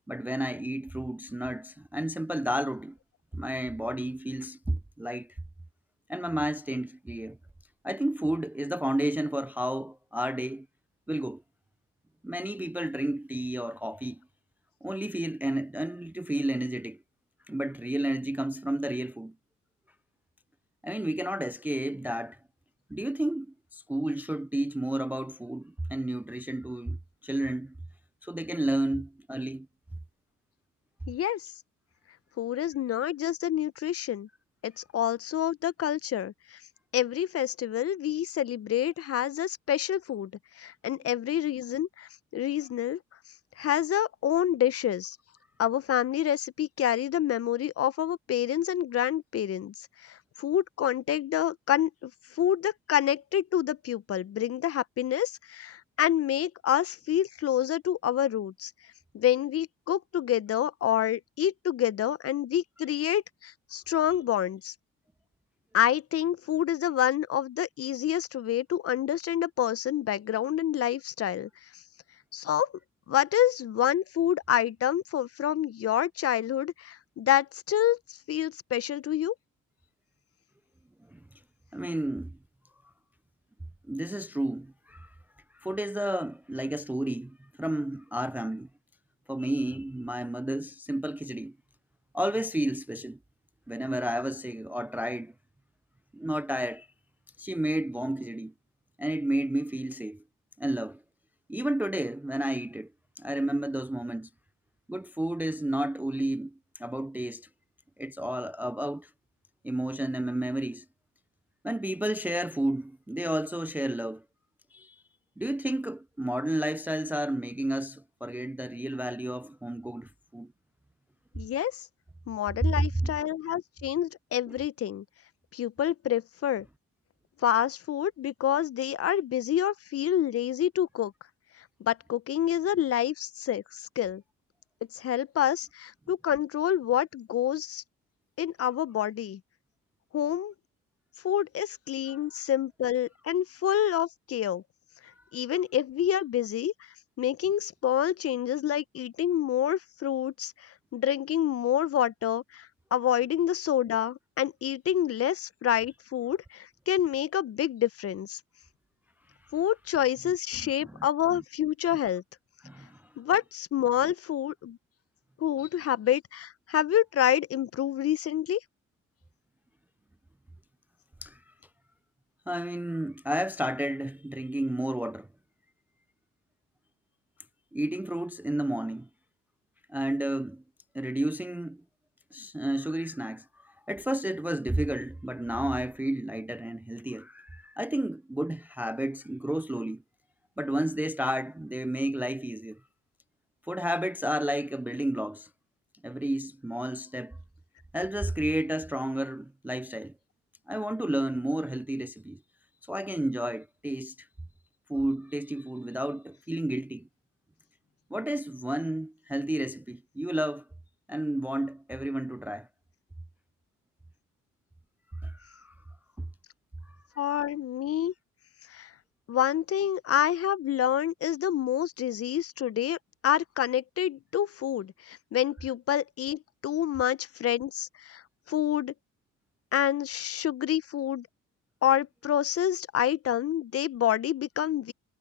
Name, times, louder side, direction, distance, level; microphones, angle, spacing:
voice 1, 0.1-3.0 3.3-5.3 6.1-7.4 7.8-10.7 11.1-11.4 12.2-14.2 14.8-17.0 17.5-19.3 20.8-22.4 22.9-27.0 27.2-27.7 28.2-29.7 81.1-81.2 81.7-82.4 83.9-85.1 85.5-88.7 89.3-91.6 92.1-93.2 93.7-95.3 96.1-96.9 97.4-98.5 99.0-100.2 100.6-101.0 101.5-102.9 103.2-104.3 104.9-107.5 108.0-109.1 109.6-110.8 111.6-114.2 114.7-115.0 115.4-120.5 122.6-122.7 123.0-123.1 142.1-142.2 160.8-161.1 161.3-161.4 162.6-163.0 171.2-171.4 172.5-175.3 177.7-179.1 179.9-180.6 180.9-181.8 182.3-190.0 190.6-192.8 193.7-195.5 196.0-197.4 197.9-200.1 200.7-202.4 202.8-204.3 204.9-207.1 208.1-210.7 211.1-212.7 215.2-215.7 216.9-217.0, right 1 dB, 5° right, 0.3 m, -31 dB
voice 2, 31.1-31.5 32.4-34.3 34.6-36.6 36.9-40.3 40.6-43.0 43.6-45.2 45.6-49.7 50.0-58.7 59.1-64.7 65.7-71.5 72.3-72.7 73.1-79.3 121.4-121.9 122.3-125.0 125.5-126.7 127.4-131.1 131.8-134.2 134.9-137.8 138.4-139.4 140.1-140.5 141.2-144.6 145.3-146.7 147.2-158.4 159.5-162.2 163.2-164.8 165.4-168.6 217.2-218.1 218.7-218.9 219.3-223.0 223.2-228.9 229.7-231.3 231.8-234.9, left 11 dB, 50° left, 0.7 m, -27 dB
cardioid pair, 90°, 30 cm